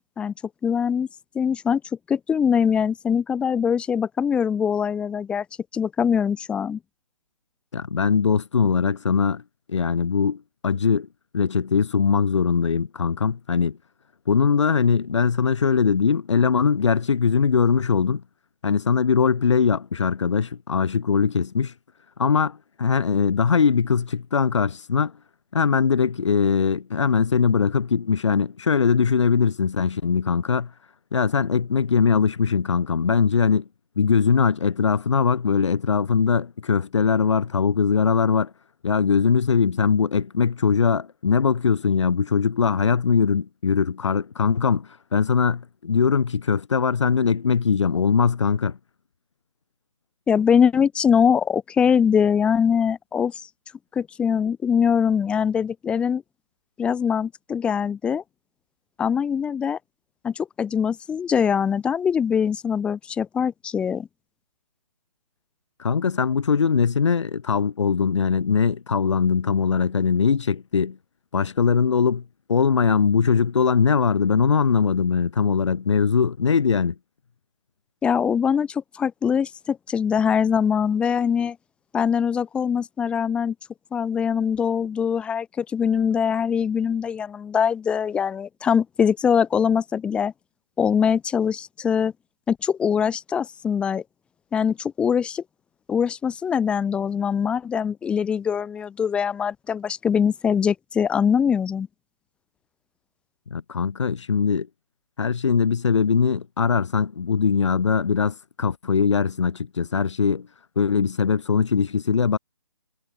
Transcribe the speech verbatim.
Ben çok güvenmiştim. Şu an çok kötü durumdayım yani. Senin kadar böyle şeye bakamıyorum bu olaylara. Gerçekçi bakamıyorum şu an. Ya ben dostun olarak sana yani bu acı reçeteyi sunmak zorundayım kankam. Hani bunun da hani ben sana şöyle de diyeyim. Elemanın gerçek yüzünü görmüş oldun. Hani sana bir rol play yapmış arkadaş. Aşık rolü kesmiş. Ama her, e, daha iyi bir kız çıktığı karşısına hemen direkt e, hemen seni bırakıp gitmiş. Yani şöyle de düşünebilirsin sen şimdi kanka. Ya sen ekmek yemeye alışmışsın kankam. Bence hani bir gözünü aç, etrafına bak. Böyle etrafında köfteler var, tavuk ızgaralar var. Ya gözünü seveyim, sen bu ekmek çocuğa ne bakıyorsun ya? Bu çocukla hayat mı yürür, yürür Kar- kankam? Ben sana diyorum ki köfte var, sen diyorsun ekmek yiyeceğim. Olmaz kanka. Ya benim için o okeydi. Yani of, çok kötüyüm. Bilmiyorum. Yani dediklerin biraz mantıklı geldi. Ama yine de ya çok acımasızca ya. Neden biri bir insana böyle bir şey yapar ki? Kanka sen bu çocuğun nesine tav oldun, yani ne tavlandın tam olarak, hani neyi çekti? Başkalarında olup olmayan bu çocukta olan ne vardı? Ben onu anlamadım yani tam olarak. Mevzu neydi yani? Ya o bana çok farklı hissettirdi her zaman ve hani benden uzak olmasına rağmen çok fazla yanımda oldu. Her kötü günümde, her iyi günümde yanımdaydı. Yani tam fiziksel olarak olamasa bile olmaya çalıştı. Yani çok uğraştı aslında. Yani çok uğraşıp uğraşması nedendi o zaman? Madem ileriyi görmüyordu veya madem başka birini sevecekti, anlamıyorum. Ya kanka şimdi her şeyin de bir sebebini ararsan bu dünyada biraz kafayı yersin açıkçası. Her şeyi böyle bir sebep sonuç ilişkisiyle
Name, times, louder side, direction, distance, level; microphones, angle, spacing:
voice 1, 0.6-1.1 1.3-1.8 2.1-5.4 5.7-6.8 50.3-53.5 53.9-56.2 56.8-58.2 59.0-59.8 60.2-64.1 78.0-81.6 81.9-83.5 83.9-90.3 90.8-92.1 92.5-94.0 94.5-95.4 95.9-101.9, left 7 dB, 5° left, 2.7 m, -22 dB
voice 2, 7.7-9.4 9.7-11.1 11.3-13.8 14.3-18.2 18.6-21.7 22.2-25.1 25.5-30.7 31.1-33.6 34.0-38.5 38.8-48.8 65.8-71.0 71.3-72.2 72.5-76.9 103.5-104.7 105.2-110.5 110.8-112.4, left 6 dB, 50° left, 4.3 m, -21 dB
hypercardioid pair, 165°, 20 cm